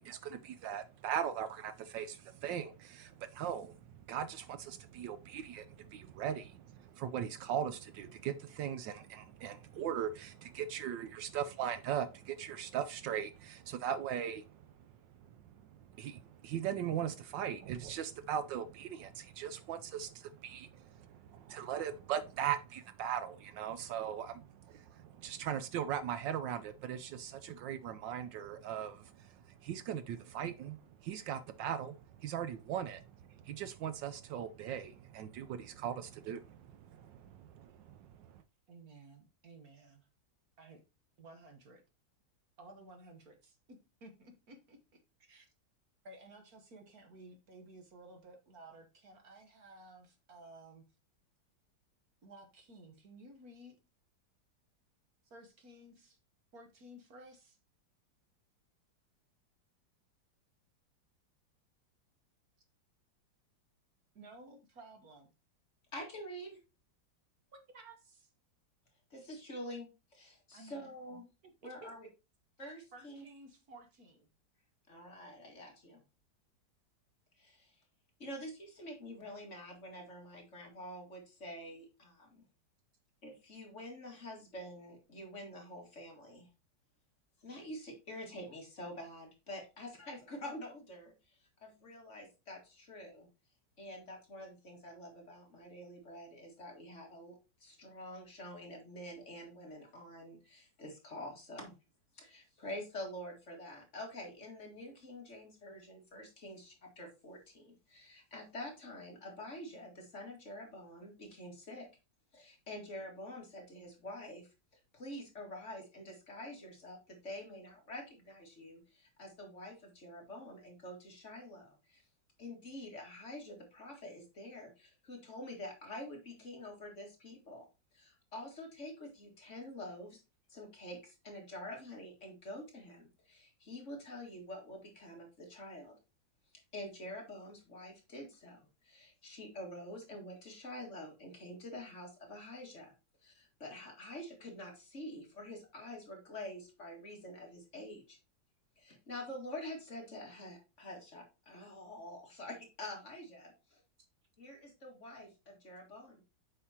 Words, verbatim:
is going to be that battle that we're going to have to face for the thing. But no, God just wants us to be obedient and to be ready for what he's called us to do, to get the things in, in, in order, to get your, your stuff lined up, to get your stuff straight, so that way he he doesn't even want us to fight. It's just about the obedience. He just wants us to be, to let it, let that be the battle, you know? So I'm just trying to still wrap my head around it, but it's just such a great reminder of he's going to do the fighting. He's got the battle. He's already won it. He just wants us to obey and do what he's called us to do. Amen. Amen. I one hundred. All the one hundreds. Right, I know Chelsea, I can't read. Baby is a little bit louder. Can I have um, Joaquin? Can you read First Kings fourteen for us? No problem. I can read. Yes. This is Julie. I So, know. where are we? First First Kings. Kings fourteen. All right, I got you. You know, this used to make me really mad whenever my grandpa would say, um, if you win the husband, you win the whole family. And that used to irritate me so bad. But as I've grown older, I've realized that's true. And that's one of the things I love about My Daily Bread is that we have a strong showing of men and women on this call. So praise the Lord for that. Okay, in the New King James Version, First Kings chapter fourteen. At that time, Abijah, the son of Jeroboam, became sick. And Jeroboam said to his wife, please arise and disguise yourself that they may not recognize you as the wife of Jeroboam and go to Shiloh. Indeed, Ahijah the prophet is there, who told me that I would be king over this people. Also take with you ten loaves, some cakes, and a jar of honey, and go to him. He will tell you what will become of the child. And Jeroboam's wife did so. She arose and went to Shiloh and came to the house of Ahijah. But Ahijah could not see, for his eyes were glazed by reason of his age. Now the Lord had said to Ahijah, oh, sorry, Ahijah, here is the wife of Jeroboam.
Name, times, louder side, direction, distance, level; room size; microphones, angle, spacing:
voice 1, 0.0-14.5 15.9-38.4, right 9 dB, 75° right, 1.2 m, -39 dB
voice 2, 38.7-40.1 40.6-40.8 41.2-41.8 42.6-45.5 46.0-50.8 52.2-53.8 55.2-56.2 56.5-57.6 64.1-65.3 67.5-68.3 70.5-70.9 71.4-71.9 72.9-74.3, right 2 dB, 55° right, 1.5 m, -55 dB
voice 3, 65.9-66.6 69.1-71.2 71.6-72.1 72.6-73.3 74.9-76.0 77.4-77.8 78.2-82.4 83.2-86.5 87.4-93.3 93.8-101.7 102.1-111.9 112.3-114.5 114.9-122.0 122.4-127.7 127.9-130.2 130.5-135.9 136.7-142.9 143.2-148.2 148.8-153.8 154.4-156.2, left 1 dB, 40° left, 2.2 m, -47 dB
8.0 x 5.6 x 2.8 m
omnidirectional pair, 2.1 m